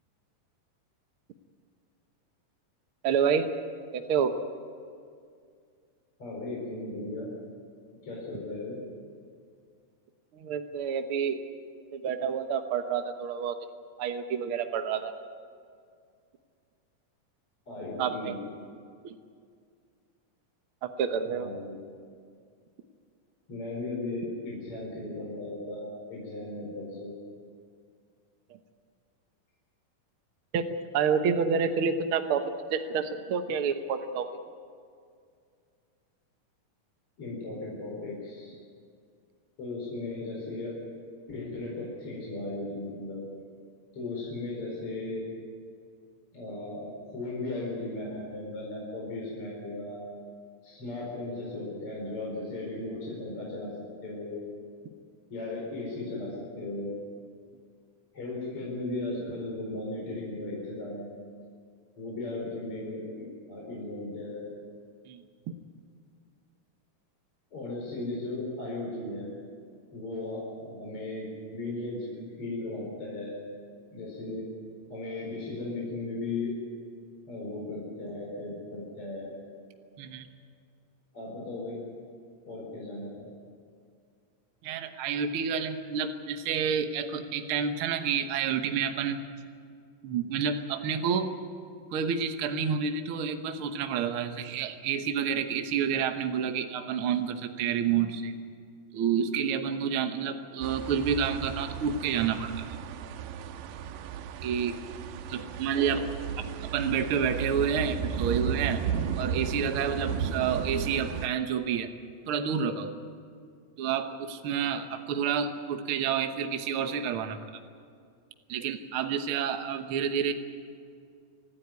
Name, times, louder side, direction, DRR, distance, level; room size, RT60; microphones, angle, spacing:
voice 1, 3.0-3.5 3.9-4.4 10.3-11.4 11.9-13.6 14.0-15.2 18.0-18.3 19.0-19.2 20.8-21.5 30.5-30.7 30.9-34.3 65.1-65.2 80.0-80.3 84.6-89.2 90.0-91.3 91.9-98.4 98.9-102.7 104.4-104.8 105.3-106.0 106.4-108.8 109.2-111.9 112.3-113.0 113.8-117.4 118.5-120.3, right 7 dB, 70° right, 7 dB, 1.3 m, -29 dB
voice 2, 6.2-7.3 8.0-8.8 17.7-18.4 21.3-21.8 23.5-27.1 37.2-38.6 39.6-40.8 41.3-43.2 43.9-45.3 46.3-50.0 50.6-53.7 54.0-54.4 55.3-57.0 58.1-61.2 62.0-64.4 67.5-69.3 69.9-73.4 73.9-74.5 74.9-76.6 77.3-79.4 81.1-81.8 82.4-83.3 105.7-106.1, left 2 dB, 40° left, -4 dB, 5.4 m, -36 dB
sound 1, 100.6-111.3, right 7 dB, 85° right, 2.5 m, -34 dB
25.0 x 14.5 x 9.5 m, 2.2 s
omnidirectional pair, 4.0 m